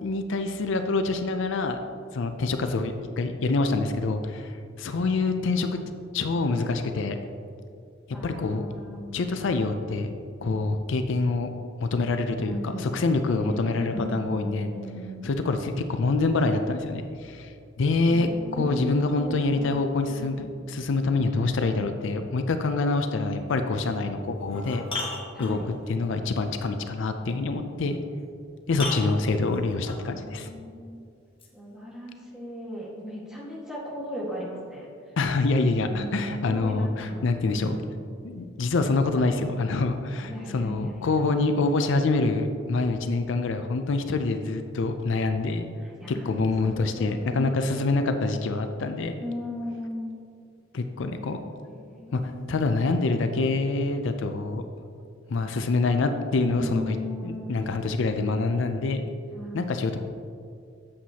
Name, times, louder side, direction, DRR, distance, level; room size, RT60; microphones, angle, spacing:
voice 1, 0.0-1.8 2.1-5.7 6.1-7.2 8.2-8.7 9.1-10.1 10.4-11.5 11.8-14.7 15.2-24.8 25.4-25.6 25.9-28.0 28.7-30.5 35.2-37.8 38.2-45.7 46.1-49.2 50.7-51.4 52.1-54.6 55.3-57.0 57.2-59.0 59.5-60.0, left 3 dB, 65° left, 7 dB, 0.5 m, -26 dB
voice 2, 8.1-9.1 12.4-15.2 18.1-19.8 20.1-20.7 21.5-21.9 25.3-25.7 30.1-30.9 31.5-34.9 35.8-37.8 40.3-41.3 45.8-48.2 49.2-50.2 51.0-51.2 51.5-52.4 56.5-57.8 59.3-59.9, left 1 dB, 5° right, -6 dB, 1.6 m, -37 dB
Large Bottle on Concrete, 23.8-23.9 24.4-25.9 27.9-28.0 28.7-30.0 31.4-31.5, left 2 dB, 30° left, 1.0 m, -35 dB
8.6 x 7.5 x 2.8 m, 2.4 s
head